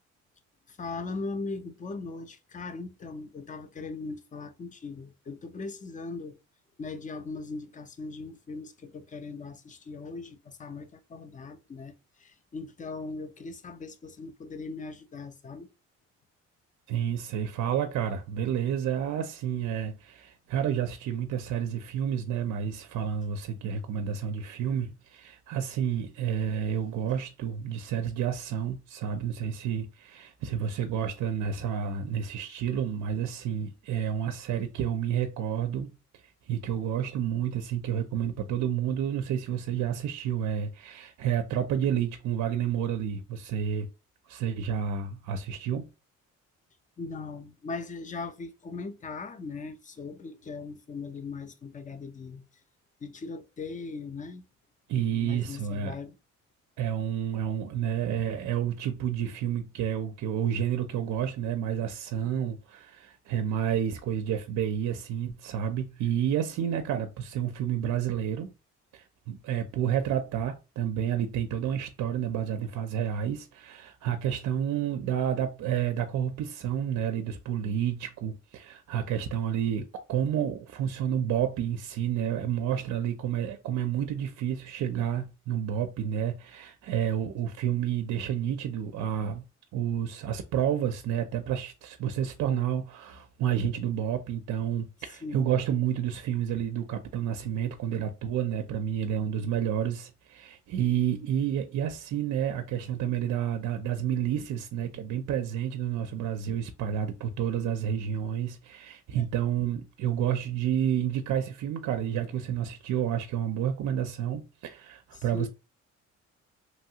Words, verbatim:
Fala, meu amigo, boa noite. Cara, então, eu tava querendo muito falar contigo. Eu tô precisando, né, de algumas indicações de um filme que eu tô querendo assistir hoje, passar a noite acordado, né? Então, eu queria saber se você não poderia me ajudar, sabe? Sim, sei. Fala, cara. Beleza. Ah, sim, é. Cara, eu já assisti muitas séries e filmes, né? Mas falando você que é recomendação de filme, assim, é, eu gosto de séries de ação, sabe? Não sei se, se você gosta nessa, nesse estilo, mas assim, é uma série que eu me recordo e que eu gosto muito, assim, que eu recomendo para todo mundo. Não sei se você já assistiu, é, é a Tropa de Elite com o Wagner Moura ali. Você, você já assistiu? Não, mas eu já ouvi comentar, né, sobre que é um filme ali mais com pegada de, de tiroteio, né? Mais Isso, nessa é, vibe. é um, é um, né, é, é o tipo de filme que é o que eu- o gênero que eu gosto, né? Mais ação, é mais coisa de F B I, assim, sabe? E assim, né, cara, por ser um filme brasileiro, é, por retratar também, ali tem toda uma história, né, baseada em fatos reais, a questão da, da, é, da corrupção, né, ali dos políticos, a questão ali, como funciona o BOPE em si, né, mostra ali como é, como é muito difícil chegar no BOPE, né, é, o, o filme deixa nítido a, os, as provas, né, até para você se tornar um agente do BOPE, então eu Sim. gosto muito dos filmes ali do Capitão Nascimento, quando ele atua, né? Para mim ele é um dos melhores. E, e, e assim, né? A questão também ali da, da- das milícias, né? Que é bem presente no nosso Brasil, espalhado por todas as regiões. Então, eu gosto de indicar esse filme, cara. E já que você não assistiu, eu acho que é uma boa recomendação para você. Sim.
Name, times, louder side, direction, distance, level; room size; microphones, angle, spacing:
voice 1, 0.7-6.4 6.8-15.7 47.0-52.4 53.0-54.4 55.1-56.2 95.2-95.6 109.1-109.2 115.1-115.5, left 4 dB, 25° left, 0.5 m, -39 dB
voice 2, 16.9-35.9 36.5-43.9 44.3-45.9 54.9-56.0 56.8-68.5 68.9-89.4 89.7-115.5, right 9 dB, 65° right, 0.5 m, -30 dB
3.0 x 2.3 x 2.7 m
cardioid pair, 90°, 30 cm